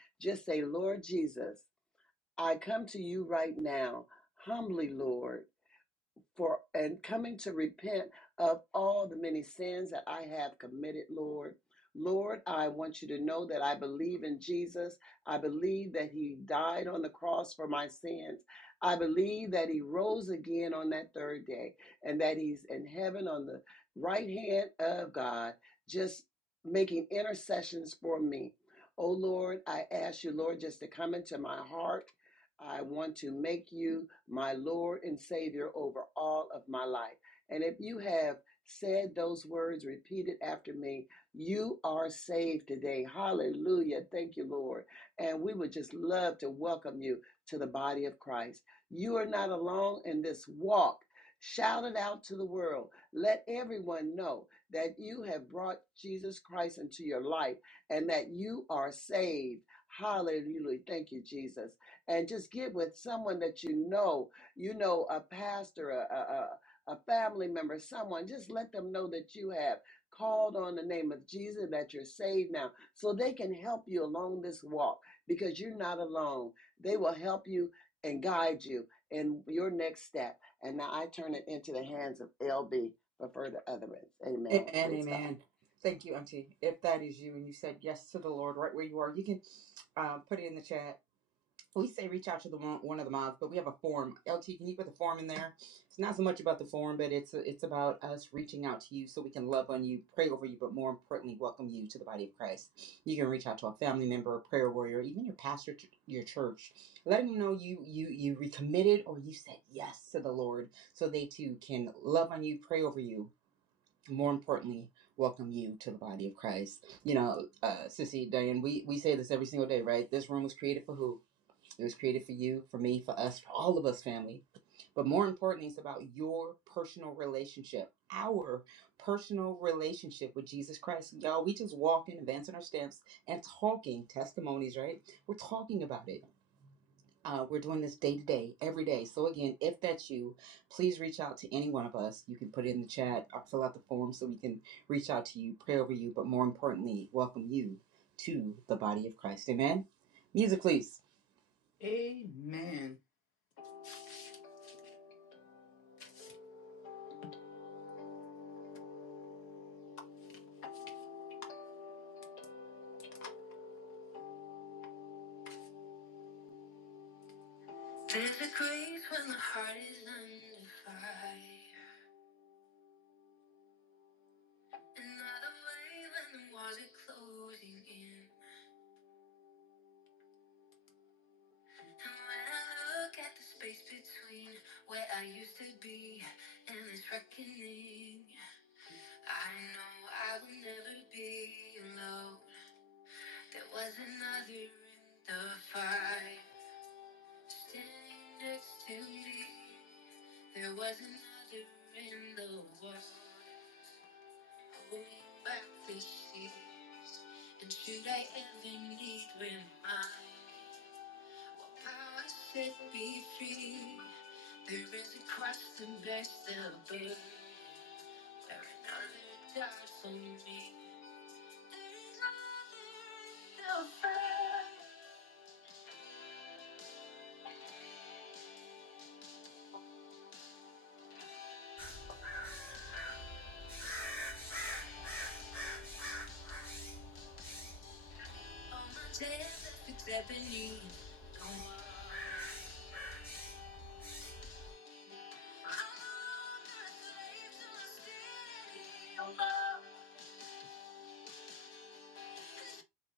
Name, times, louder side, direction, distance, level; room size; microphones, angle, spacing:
voice 1, 0.0-1.5 2.4-5.4 6.4-11.5 11.9-25.5 25.9-26.2 26.6-28.5 28.8-32.0 32.6-38.4 38.7-47.2 47.5-50.9 51.4-54.4 54.7-59.6 59.9-66.6 66.9-77.7 78.0-78.8 79.1-80.3 80.6-82.9 83.2-85.2, left 1 dB, 10° left, 0.6 m, -36 dB
voice 2, 84.5-85.4 85.8-90.9 91.7-105.8 106.1-113.3 114.0-114.9 115.2-121.2 121.6-124.4 124.7-136.2 137.2-147.8 148.2-149.8 150.3-151.0, right 8 dB, 50° right, 0.5 m, -36 dB
voice 3, 151.8-153.0 153.6-252.8, left 5 dB, 85° left, 1.2 m, -46 dB
sound 1, 231.8-244.7, equal, 25° left, 2.1 m, -46 dB
3.6 x 2.8 x 2.9 m
supercardioid pair, 135°, 10 cm